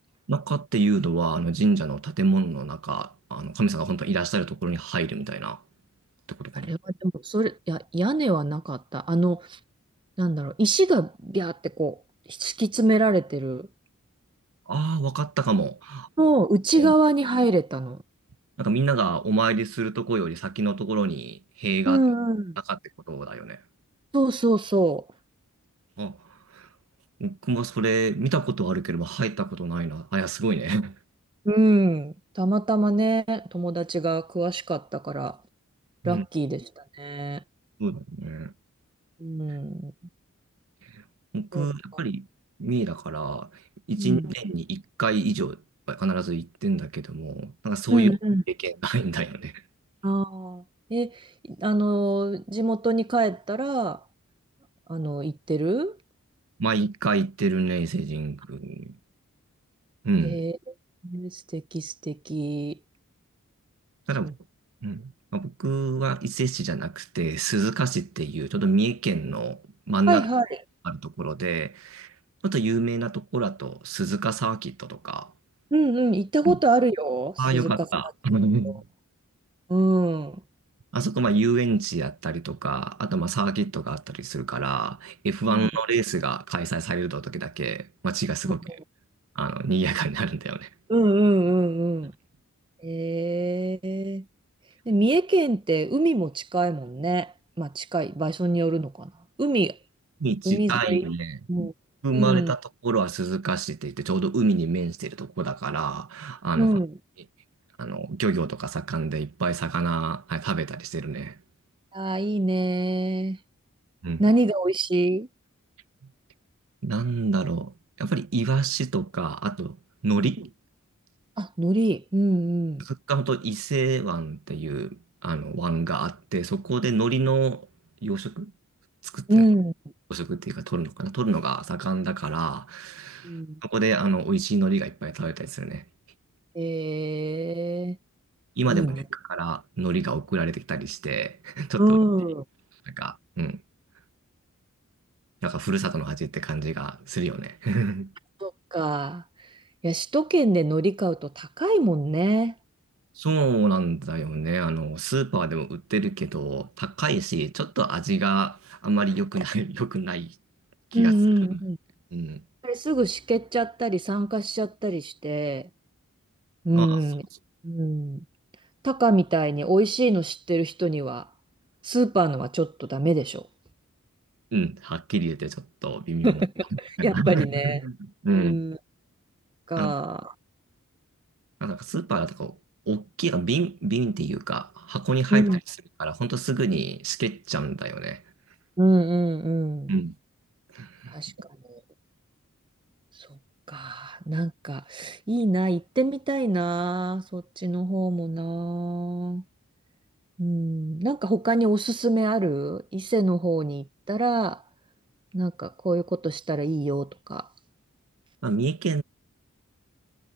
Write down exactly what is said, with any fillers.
中っていうのは、あの神社の建物の中、あの神様が本当にいらっしゃるところに入るみたいなってことかな。あれはでも、それ、いや、屋根はなかった。あの、なんだろう、石がビャーってこう、敷き詰められてるああ、わかったかも。の内側に入れたの。なんかみんながお参りするところより先のところに塀うがんうん。中ってことだよね。そうそうそあ、僕もそれ見たことあるけど入ったことないな。あ、いや、すごいね。う。うん。たまたまね、友達が詳しかったから、うん、ラッキーでしたね。そうだね。うん。僕、やっぱり三重だから、一年うん。に一回以上は必ず行ってんだけども、なんかそういううんうん。経験ないんだよね。ああ。え、あの、地元に帰ったら、あの、行ってる？毎回行ってるね、伊勢神宮に。うん。えー、素敵素敵。ただ、そう。うん。まあ僕は伊勢市じゃなくて、鈴鹿市っていう、ちょっと三重県の真んはい中にはい。あるところで、ちょっと有名なところだと、鈴鹿サーキットとか、うんうん、行ったうん。ことあるよ、ああ、よ鈴鹿サーかった。キット。うん。あそこ、まあ、遊園地やったりとか、あと、まあ、サーキットがあったりするから、う エフワン ん。のレースが開催される時だけ、街がすごく、あの、賑やかになるんだよね。うんうんうんうん。えー、で、三重県って海も近いもんね。まあ近い、場所によるのかな。海、に海沿近いい。ね。うん。生まれたうん。ところは鈴鹿市って言って、ちょうど海に面しているところだから、あの、本うん。当にあの、漁業とか盛んでいっぱい魚、はい食べたりしてるね。ああ、いいね。うん。何が美味しい？なんだろう。やっぱりイワシとか、あと、海苔。あ、海苔。うんうん。そっか、本当伊勢湾っていう、あの、湾があって、そこで海苔の養殖作ってる。うん。養殖っていうか、取るのかな取るのが盛んだから、うん。そこで、あの、美味しい海苔がいっぱい食べたりするね。えー、今でも実いいね。家から海苔が送られてきたりして、ちょっうと、ん。なんか、うん。なんか、ふるさとの味って感じがするよね。そっか。いや、首都圏で海苔買うと高いもんね。そうなんだよね。あの、スーパーでも売ってるけど、高いし、ちょっと味があまり良くない、良くない気がする。うんうんうん。うん。あれすぐしけっちゃったり酸化しちゃったりして、うあ、そん。うん。タカみたいに美味しいの知ってる人には、スーパーのはちょっとダメでしょ。う。うん。はっきり言ってちょっと微妙な。やっぱりね。うん。うん。なんか、なんかスーパーだとこう、大きい瓶、瓶っていうか、箱に入ったりうん。するから、ほんとすぐにしけっちゃうんだよね。うんうんうん。うん。確かに。そっか。なんか、いいな。行ってみたいな。そっちの方もな。うん。なんか他におすすめある？伊勢の方に行ったら、なんかこういうことしたらいいよとか。まあ、三重県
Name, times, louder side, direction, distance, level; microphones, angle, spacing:
voice 1, 0.3-5.6 6.3-6.8 14.7-16.1 16.7-16.9 18.6-22.0 22.7-22.8 23.1-23.6 26.0-26.2 26.5-26.7 27.2-31.0 36.0-36.3 37.8-38.5 41.3-42.3 42.6-43.6 43.9-45.6 45.9-48.1 48.6-49.5 56.6-59.0 60.0-60.4 64.1-64.4 64.8-70.3 70.8-72.1 72.4-75.3 76.4-76.6 77.4-78.8 80.9-88.6 89.4-90.7 100.2-101.7 102.0-106.7 107.8-111.4 114.0-114.2 116.8-119.8 120.0-120.5 122.9-125.0 125.2-127.7 128.0-128.5 129.0-129.4 130.1-135.8 138.6-142.0 142.9-143.6 145.4-148.1 153.2-160.3 160.9-161.1 161.5-161.6 162.1-162.4 166.7-167.0 174.5-176.4 177.0-178.6 179.8-179.9 181.6-182.6 182.9-185.6 186.0-188.2 189.9-190.1 190.7-191.1 208.4-209.0, right 4 dB, 65° right, 0.6 m, -27 dB
voice 2, 6.5-9.6 10.2-12.0 12.3-13.7 16.2-18.0 21.9-22.6 24.1-25.1 31.4-35.4 36.0-37.4 39.2-39.9 41.5-41.7 44.0-44.3 47.9-48.4 50.0-50.6 50.9-51.3 51.6-54.0 54.9-56.0 60.2-60.6 61.0-62.8 64.2-64.3 70.1-70.5 75.7-77.7 79.7-80.4 85.5-85.7 88.4-88.8 90.9-92.1 92.8-94.2 94.9-99.1 99.4-99.8 100.5-101.1 101.5-101.7 102.1-102.5 106.6-106.9 111.9-113.4 114.2-115.3 120.2-120.3 121.4-122.8 129.3-129.7 133.2-133.6 136.5-138.0 138.7-139.0 141.8-142.4 148.4-149.2 149.8-152.5 160.9-161.8 162.6-165.7 166.6-167.2 167.6-168.2 168.8-171.3 171.8-173.4 176.2-177.8 178.4-178.8 179.7-180.2 185.3-185.6 188.8-189.9 191.1-191.3 191.7-191.8 193.7-199.4 200.4-204.6 205.3-207.5, right 2 dB, 20° right, 0.5 m, -24 dB
head